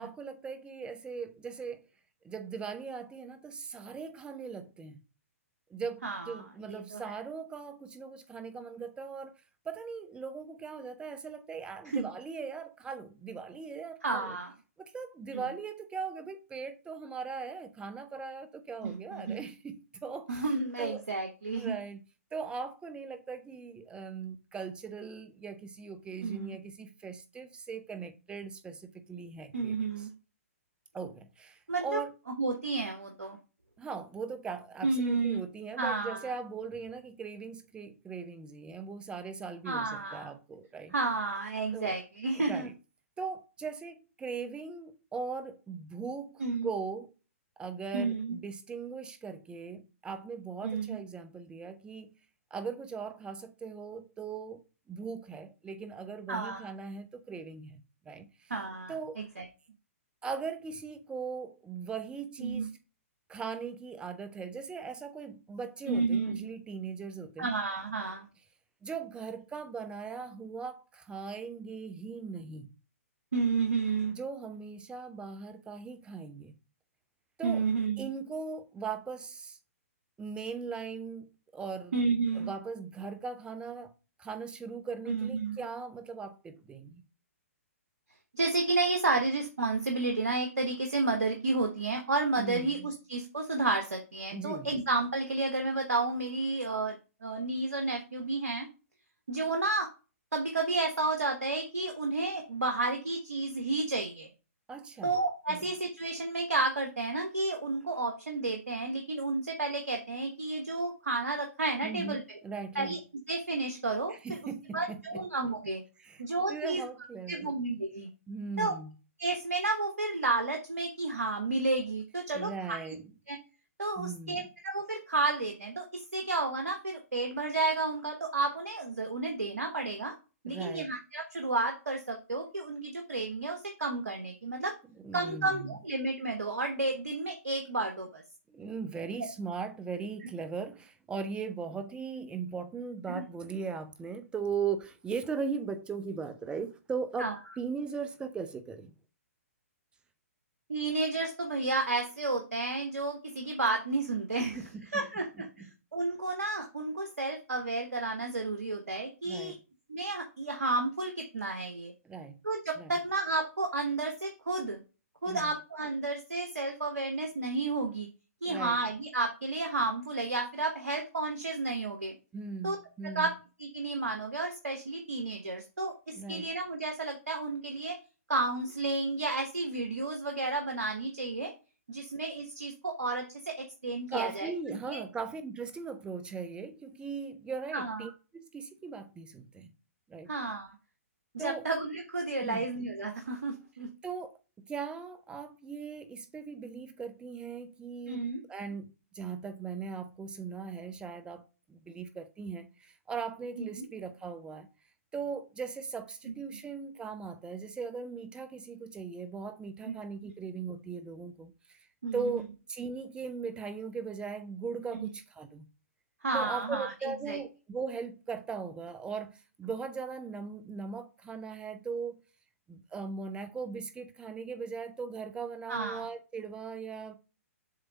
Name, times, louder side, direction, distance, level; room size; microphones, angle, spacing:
voice 1, 0.0-1.9 2.2-5.0 5.7-9.3 9.6-14.4 14.8-20.4 20.8-21.0 21.5-22.0 22.3-30.1 30.9-32.1 33.8-40.9 41.7-42.0 42.3-42.7 43.2-47.1 47.6-52.1 52.5-54.6 54.9-58.5 58.9-59.2 60.2-62.8 63.3-67.5 68.8-72.7 74.1-76.5 77.4-77.7 78.0-79.6 80.2-82.0 82.3-83.9 84.2-87.0 92.4-92.9 94.3-94.7 104.7-105.2 105.5-105.6 111.8-113.0 114.1-115.2 116.0-117.5 118.3-118.9 122.3-123.1 124.0-124.5 130.5-130.9 134.9-135.7 138.5-148.9 154.5-155.1 159.2-159.6 162.0-162.4 162.8-162.9 165.2-165.5 168.5-168.8 172.3-173.4 176.1-176.5 184.1-189.7 190.1-190.3 191.4-191.7 192.4-192.7 194.0-198.9 199.1-204.7 205.1-211.8 212.1-215.6 216.3-222.2 222.7-227.1, right 5 dB, 10° right, 0.7 m, -39 dB
voice 2, 6.7-7.1 11.9-12.1 14.0-14.5 15.3-15.4 18.8-19.4 20.3-21.8 26.2-26.6 29.5-30.1 31.7-32.0 32.4-33.4 34.8-35.4 35.8-36.3 39.7-40.3 40.9-42.7 46.4-46.7 47.9-48.4 50.6-51.0 56.3-56.7 58.5-59.4 62.4-62.7 65.9-66.4 67.4-68.3 73.3-74.1 77.4-78.1 81.9-82.5 85.1-85.6 88.3-98.7 99.3-99.9 100.3-104.3 105.0-112.4 112.7-113.0 113.3-114.4 114.7-115.8 116.2-116.8 117.3-118.1 118.6-118.7 119.2-122.9 123.3-123.4 123.8-125.8 126.1-130.1 130.4-134.7 135.1-138.2 143.1-143.2 147.2-147.3 150.7-154.6 154.9-155.3 155.6-159.5 159.9-161.9 162.4-164.8 165.2-168.1 168.4-172.1 172.6-172.8 173.0-173.3 173.6-178.0 178.3-181.5 181.9-185.0 187.7-188.1 190.3-190.7 191.3-193.9 198.1-198.4 203.6-203.8 206.3-206.4 209.8-209.9 212.0-212.1 214.9-215.1 216.2-216.9 217.3-217.4 225.7-226.1, right 3 dB, 85° right, 1.1 m, -31 dB
7.4 x 3.4 x 4.0 m
hypercardioid pair, 130°, 8 cm